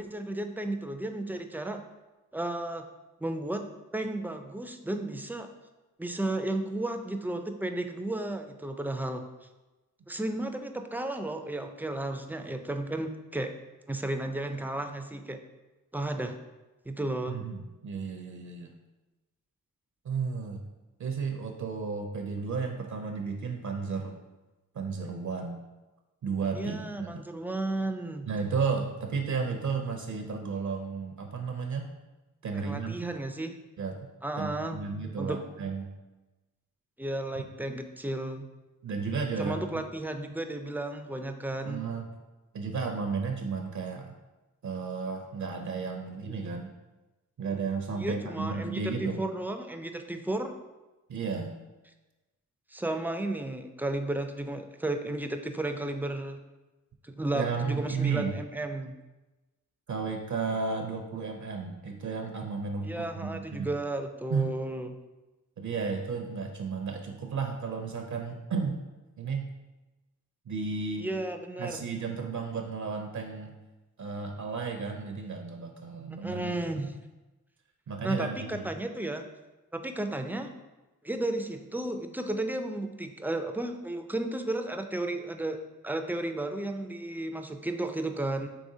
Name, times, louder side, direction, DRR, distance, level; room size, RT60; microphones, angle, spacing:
voice 1, 0.0-1.8 2.3-2.8 3.2-3.7 3.9-5.5 6.0-9.2 10.1-13.5 13.9-15.4 15.9-16.3 16.9-17.4 26.6-28.3 32.5-33.5 34.2-34.8 35.2-35.4 37.0-38.5 39.4-41.9 48.0-50.5 52.7-56.4 57.0-58.9 62.8-65.0 71.0-71.9 76.2-76.9 78.0-79.2 79.7-80.5 81.0-85.6 85.8-88.5, right 1 dB, 5° right, 6 dB, 0.3 m, -33 dB
voice 2, 17.3-18.7 20.0-20.6 21.0-24.2 24.7-25.6 26.2-27.2 28.3-31.9 32.4-33.1 33.8-34.1 34.4-35.9 38.8-39.6 41.6-42.1 42.5-44.1 44.6-46.7 47.4-49.2 51.1-51.5 57.3-58.4 59.9-63.7 64.3-64.5 65.6-68.8 69.2-69.5 70.5-71.1 71.6-73.5 74.0-76.5 77.9-78.6, right 5 dB, 60° right, 3 dB, 0.5 m, -33 dB
4.8 x 3.5 x 2.7 m, 1.1 s
cardioid pair, 60°, 34 cm